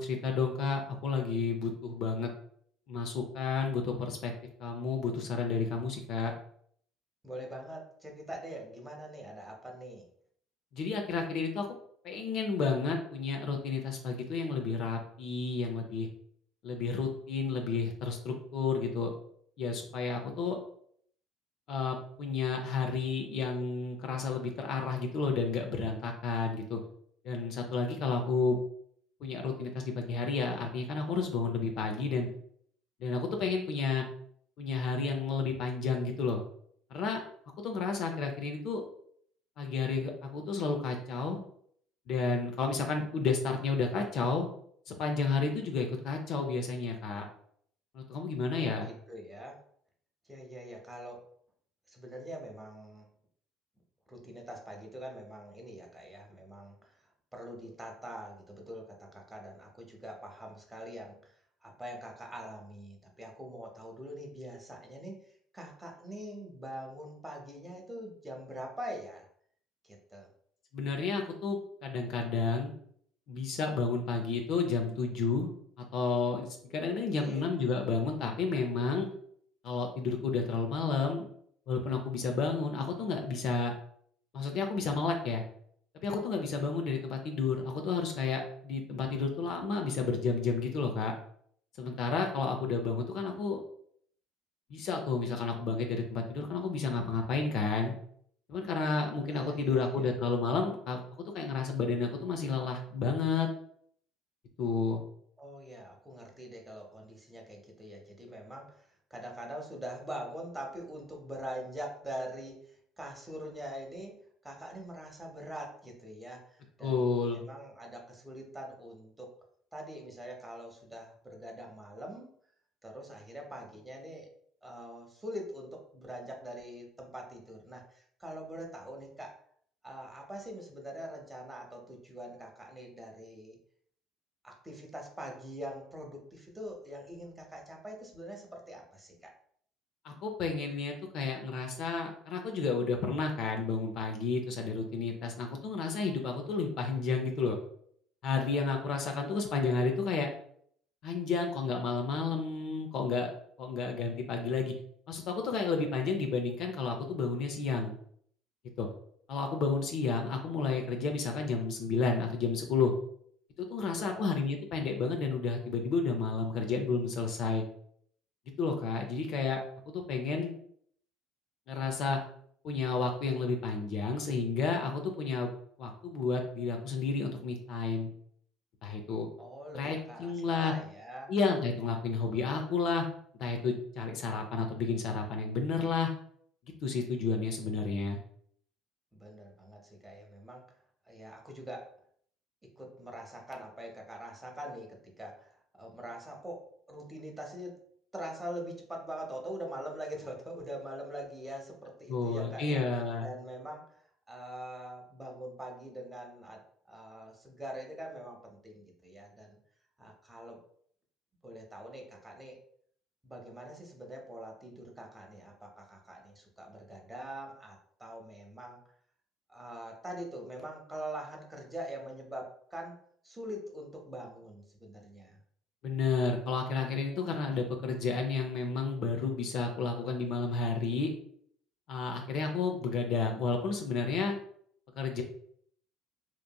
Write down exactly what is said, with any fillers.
cerita dong Kak, aku lagi butuh banget masukan, butuh perspektif kamu, butuh saran dari kamu sih Kak. Boleh banget, cerita deh gimana nih, ada apa nih? Jadi akhir-akhir ini tuh aku pengen banget punya rutinitas pagi tuh yang lebih rapi, yang lebih lebih rutin, lebih terstruktur gitu. Ya supaya aku tuh, eee, punya hari yang kerasa lebih terarah gitu loh dan gak berantakan gitu. Dan satu lagi kalau aku punya rutinitas di pagi hari ya artinya kan aku harus bangun lebih pagi dan Dan aku tuh pengen punya punya hari yang lebih panjang gitu loh. Karena aku tuh ngerasa akhir-akhir ini tuh pagi hari aku tuh selalu kacau dan kalau misalkan udah start-nya udah kacau, sepanjang hari itu juga ikut kacau biasanya, Kak. Menurut kamu gimana Oh ya? gitu ya. Ya ya ya, kalau sebenarnya memang rutinitas pagi itu kan memang ini ya Kak ya, memang perlu ditata gitu, betul kata Kakak dan aku juga paham sekali yang apa yang Kakak alami. Tapi aku mau tahu dulu nih, biasanya nih Kakak nih bangun paginya itu jam berapa ya? Gitu. Sebenarnya aku tuh kadang-kadang bisa bangun pagi itu jam tujuh atau s kadang-kadang jam Oke. enam juga bangun, tapi memang kalau tidurku udah terlalu malam, walaupun aku bisa bangun, aku tuh nggak bisa. Maksudnya aku bisa melek ya, tapi aku tuh nggak bisa bangun dari tempat tidur. Aku tuh harus kayak di tempat tidur tuh lama, bisa berjam-jam gitu loh, Kak. Sementara kalau aku udah bangun tuh kan aku bisa tuh, misalkan aku bangkit dari tempat tidur kan aku bisa ngapa-ngapain kan. Cuman karena mungkin aku Ah, tidur iya aku iya. udah terlalu malam, aku tuh kayak ngerasa badan aku tuh masih lelah banget, gitu. Oh ya, aku ngerti deh kalau kondisinya kayak gitu ya. Jadi memang kadang-kadang sudah bangun tapi untuk beranjak dari kasurnya ini Kakak ini merasa berat gitu ya. Dan Betul. memang ada kesulitan untuk tadi misalnya kalau sudah bergadang malam, terus akhirnya paginya nih eh, sulit untuk beranjak dari tempat tidur. Nah, kalau boleh tahu nih Kak, eh, apa sih sebenarnya rencana atau tujuan Kakak nih dari aktivitas pagi yang produktif itu yang ingin Kakak capai itu sebenarnya seperti apa sih, Kak? Aku pengennya tuh kayak ngerasa karena aku juga udah pernah kan bangun pagi, terus ada rutinitas. Nah, aku tuh ngerasa hidup aku tuh lebih panjang gitu loh. Hari yang aku rasakan tuh sepanjang hari tuh kayak panjang, kok nggak malam-malam, kok nggak kok nggak ganti pagi lagi. Maksud aku tuh kayak lebih panjang dibandingkan kalau aku tuh bangunnya siang, gitu. Kalau aku bangun siang, aku mulai kerja misalkan jam sembilan atau jam sepuluh. Itu tuh ngerasa aku harinya tuh pendek banget dan udah tiba-tiba udah malam, kerjaan belum selesai, gitu loh, Kak. Jadi kayak aku tuh pengen ngerasa punya waktu yang lebih panjang sehingga aku tuh punya waktu buat diri aku sendiri untuk me time. Entah itu Oh, lebih ke arah stretching sana lah, ya. iya, entah itu ngelakuin hobi aku lah, entah itu cari sarapan atau bikin sarapan yang bener lah, gitu sih tujuannya sebenarnya. Bener banget sih, Kak, ya. Memang, ya aku juga ikut merasakan apa yang Kakak rasakan nih ketika, eee, merasa kok rutinitas ini terasa lebih cepat banget, tahu-tahu udah malam lagi tahu-tahu udah malam lagi ya, seperti itu ya, Betul, Kak, ya. iya, Dan memang, eee, bangun pagi dengan ad eee, segar ini kan memang penting gitu ya dan, eee, kalau boleh tahu nih Kakak nih, bagaimana sih sebenarnya pola tidur Kakak nih? Apakah Kakak nih suka bergadang atau memang, eee, tadi tuh memang kelelahan kerja yang menyebabkan sulit untuk bangun sebenarnya? bener. Kalau akhir-akhir ini tuh karena ada pekerjaan yang memang baru bisa aku lakukan di malam hari, eee, akhirnya aku begadang. Walaupun sebenarnya pekerja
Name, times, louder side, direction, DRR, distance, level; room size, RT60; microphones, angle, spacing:
voice 1, 0.0-2.3 2.9-4.3 4.6-6.3 10.7-11.7 12.0-16.1 16.6-19.1 19.6-20.6 21.7-26.8 27.2-28.6 29.2-32.3 33.0-34.1 34.6-36.4 36.9-37.2 37.6-38.8 39.6-41.4 42.1-44.4 44.9-47.3 47.9-48.9 70.7-72.7 73.3-75.5 75.8-76.5 76.7-79.1 79.6-81.3 81.7-83.7 84.3-85.4 86.0-91.1 91.8-93.6 94.7-97.9 98.5-101.0 101.3-103.5 104.6-105.0 116.8-117.4 140.0-147.6 148.2-150.3 151.0-153.3 153.6-154.7 155.1-157.9 158.8-158.9 159.3-162.9 163.6-167.6 168.6-170.5 171.7-172.2 172.6-175.5 175.8-178.1 178.8-179.3 179.7-180.7 181.3-183.1 183.4-186.1 186.8-188.2 202.1-203.3 225.8-231.1 231.9-234.3 235.0-235.2, left 4 dB, 65° left, 4 dB, 0.5 m, -31 dB
voice 2, 7.2-10.1 43.8-44.1 48.6-49.6 50.2-51.3 51.9-53.1 54.1-65.2 65.5-69.3 69.8-70.3 76.6-77.4 99.3-100.1 105.4-119.3 119.7-122.3 122.8-124.3 124.6-129.4 129.8-133.6 134.4-139.3 163.8-164.3 179.4-181.3 189.1-190.8 191.0-191.9 192.8-197.8 198.1-202.8 203.2-204.0 204.3-209.6 210.0-210.6 211.4-212.6 213.2-218.8 219.5-223.0 223.2-225.4, equal, 15° right, 1 dB, 0.8 m, -44 dB
2.9 x 2.5 x 2.2 m, 0.62 s
hypercardioid pair, 70°, 0 cm